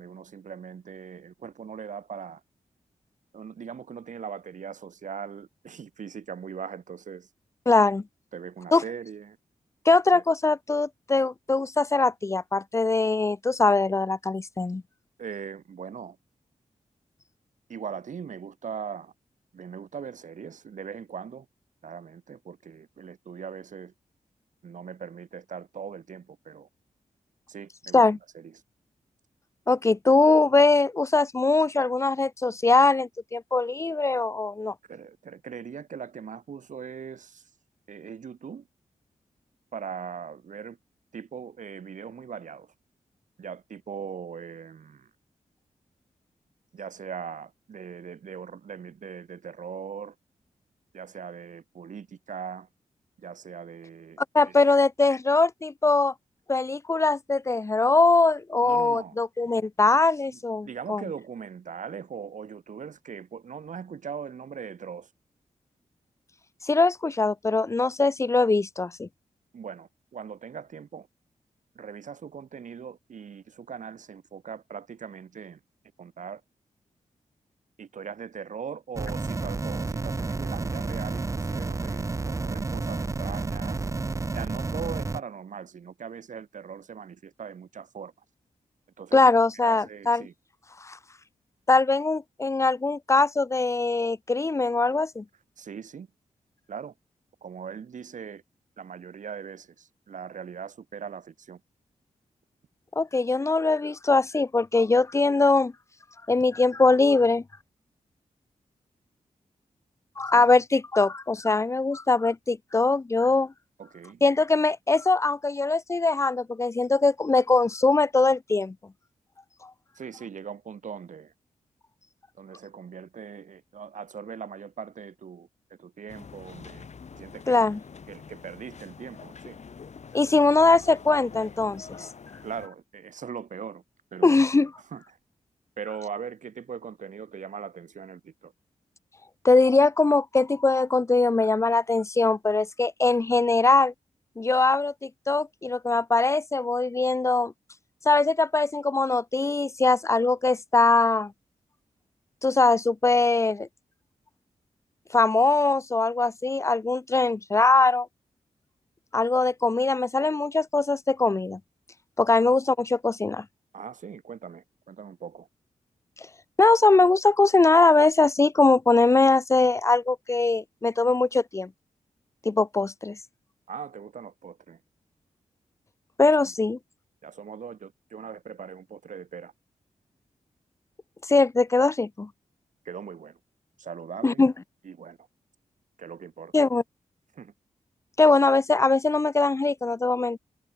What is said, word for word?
Uno simplemente, el cuerpo no le da para, digamos que uno tiene la batería social y física muy baja, entonces claro. Te ves una ¿Tú, serie. ¿Qué otra cosa tú te, te gusta hacer a ti, aparte de, tú sabes, lo de la calistenia? Eh, bueno, igual a ti, me gusta, me gusta ver series de vez en cuando, claramente, porque el estudio a veces no me permite estar todo el tiempo, pero sí, me claro. gustan las series. Ok, ¿tú ves, usas mucho alguna red social en tu tiempo libre o, o no? Cre cre creería que la que más uso es, eh, es YouTube para ver tipo eh, videos muy variados. Ya tipo, eh, ya sea de, de, de, de, de, de terror, ya sea de política, ya sea de... O sea, de, pero de terror tipo... películas de terror o no, no, no. documentales o digamos o... que documentales o, o youtubers que no, no has escuchado el nombre de Dross. Sí lo he escuchado, pero no sé si lo he visto así. Bueno, cuando tengas tiempo, revisa su contenido y su canal se enfoca prácticamente en contar historias de terror o situaciones de la vida real, cosas extrañas. Ya no todo es paranormal, sino que a veces el terror se manifiesta de muchas formas. Entonces, claro, o sea, hace, tal, sí. tal vez en, en algún caso de crimen o algo así. Sí, sí, claro. Como él dice, la mayoría de veces, la realidad supera la ficción. Ok, yo no lo he visto así, porque yo tiendo en mi tiempo libre a ver TikTok. O sea, a mí me gusta ver TikTok, yo... Okay. Siento que me, eso, aunque yo lo estoy dejando, porque siento que me consume todo el tiempo. Sí, sí, llega un punto donde, donde se convierte, eh, absorbe la mayor parte de tu, de tu tiempo, de, sientes claro. que, que, que perdiste el tiempo. Sí. Y sin uno darse cuenta, entonces. Claro, eso es lo peor. Pero, pero a ver, ¿qué tipo de contenido te llama la atención en el TikTok? Te diría como qué tipo de contenido me llama la atención, pero es que en general yo abro TikTok y lo que me aparece voy viendo, ¿sabes? A veces te aparecen como noticias, algo que está, tú sabes, súper famoso, algo así, algún trend raro, algo de comida. Me salen muchas cosas de comida, porque a mí me gusta mucho cocinar. Ah, sí, cuéntame, cuéntame un poco. No, o sea, me gusta cocinar a veces así, como ponerme a hacer algo que me tome mucho tiempo, tipo postres. Ah, ¿te gustan los postres? Pero sí. Ya somos dos, yo, yo una vez preparé un postre de pera. Sí, ¿te quedó rico? Quedó muy bueno, saludable y bueno, que es lo que importa. Qué bueno. Qué bueno, a veces, a veces no me quedan ricos, no te voy a mentir.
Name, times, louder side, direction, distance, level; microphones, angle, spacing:
voice 1, 0.0-2.4 3.3-7.3 8.3-9.4 10.1-10.2 15.2-16.2 17.7-19.1 19.5-21.5 21.8-23.9 24.6-26.7 27.5-28.0 28.3-28.5 34.9-37.4 37.9-38.7 39.7-40.8 41.1-42.7 43.4-45.1 46.7-50.2 50.9-52.7 53.2-54.5 58.6-59.2 60.3-65.1 69.5-71.1 71.8-75.6 76.0-76.4 77.8-83.9 84.3-88.1 89.0-89.2 89.6-90.3 95.6-96.1 96.7-96.9 97.4-98.4 98.8-101.6 110.3-110.5 113.8-114.2 120.0-121.3 122.3-126.9 127.1-127.6 128.1-129.6 132.4-133.8 134.1-134.4 134.9-135.2 135.8-138.5 162.4-162.5 163.7-165.5 173.7-174.8 176.2-176.4 177.2-179.5 182.8-183.4 183.8-184.4 184.8-185.3 186.0-186.5 187.3-187.5, right 7 dB, 75° right, 2.1 m, -40 dB
voice 2, 7.7-8.0 8.7-8.8 9.9-14.8 27.9-28.2 29.7-34.7 54.3-56.1 56.5-61.0 66.6-69.1 89.1-90.2 90.8-91.0 91.7-95.2 103.0-105.7 106.3-107.4 110.2-113.5 114.2-118.8 119.6-119.7 127.5-127.8 130.1-132.1 134.2-134.7 139.4-143.9 144.4-147.5 148.1-151.3 152.4-153.7 155.1-158.1 159.1-161.6 162.2-163.5 166.6-171.7 172.4-173.2 176.2-176.8 181.3-182.3 184.2-184.5 186.5-186.8 188.2-190.4, left 3 dB, 20° left, 0.5 m, -22 dB
sound 1, 79.0-85.2, right 3 dB, 25° right, 0.7 m, -30 dB
sound 2, 126.1-132.7, left 6 dB, 60° left, 3.6 m, -46 dB
wide cardioid pair, 85°, 13 cm